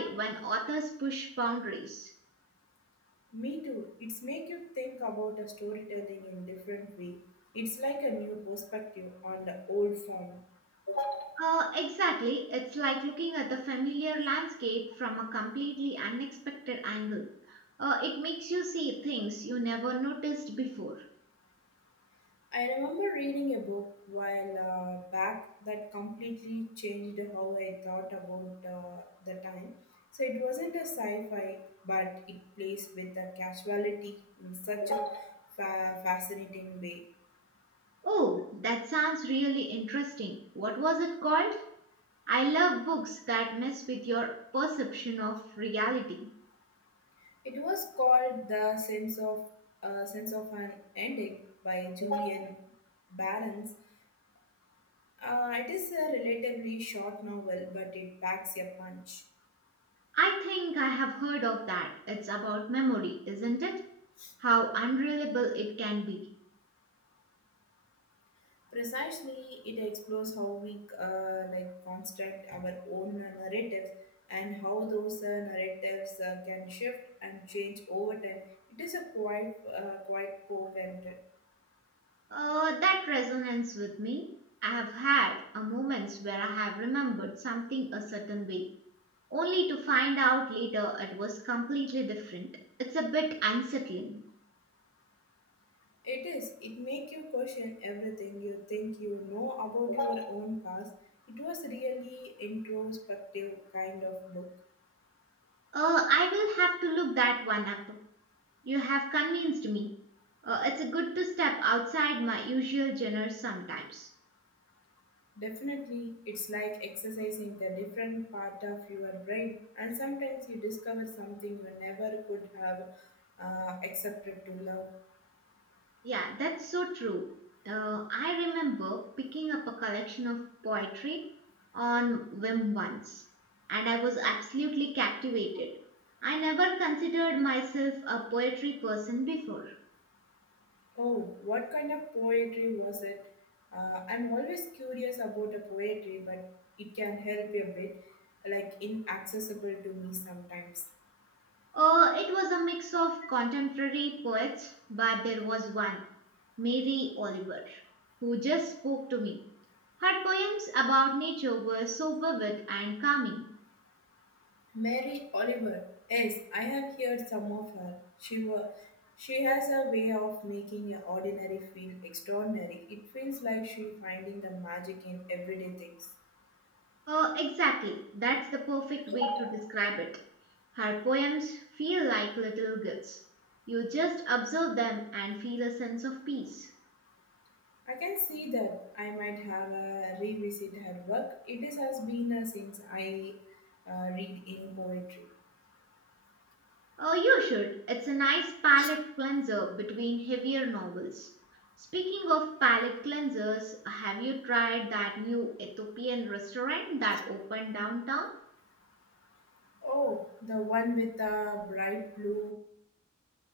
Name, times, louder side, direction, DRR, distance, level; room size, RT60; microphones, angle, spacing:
voice 1, 0.0-2.1 11.4-16.3 16.7-21.0 38.0-41.6 42.3-46.3 60.1-63.7 64.4-66.2 82.3-84.2 84.6-88.6 89.3-92.5 92.9-94.2 105.7-108.0 108.7-109.9 110.4-114.1 126.0-127.2 127.6-129.0 129.3-130.4 130.6-131.2 131.7-133.2 133.7-135.7 136.2-139.7 151.7-156.0 156.6-157.8 158.2-159.4 160.0-163.5 177.1-179.3 179.7-180.1 180.7-183.2 183.7-186.7 197.0-201.3 201.9-208.3, right 3 dB, 50° right, 0 dB, 0.8 m, -31 dB
voice 2, 3.3-7.2 7.5-10.4 10.9-11.3 22.5-25.3 25.6-29.7 30.2-31.6 31.8-35.3 35.6-37.0 47.4-49.4 49.8-51.4 51.6-52.5 53.1-53.6 55.2-59.2 64.2-64.3 68.7-73.9 74.3-77.0 77.2-78.4 78.8-81.1 96.0-100.9 101.4-104.5 115.4-122.9 123.4-124.9 141.0-143.2 143.7-146.4 146.8-147.9 148.4-150.7 164.7-165.8 166.1-167.9 168.2-168.7 169.2-175.9 179.1-179.6 187.9-193.3 193.9-195.2 198.8-198.9 209.8-212.5, left 2 dB, 75° left, 3 dB, 1.1 m, -35 dB
7.1 x 3.1 x 5.2 m, 0.69 s
head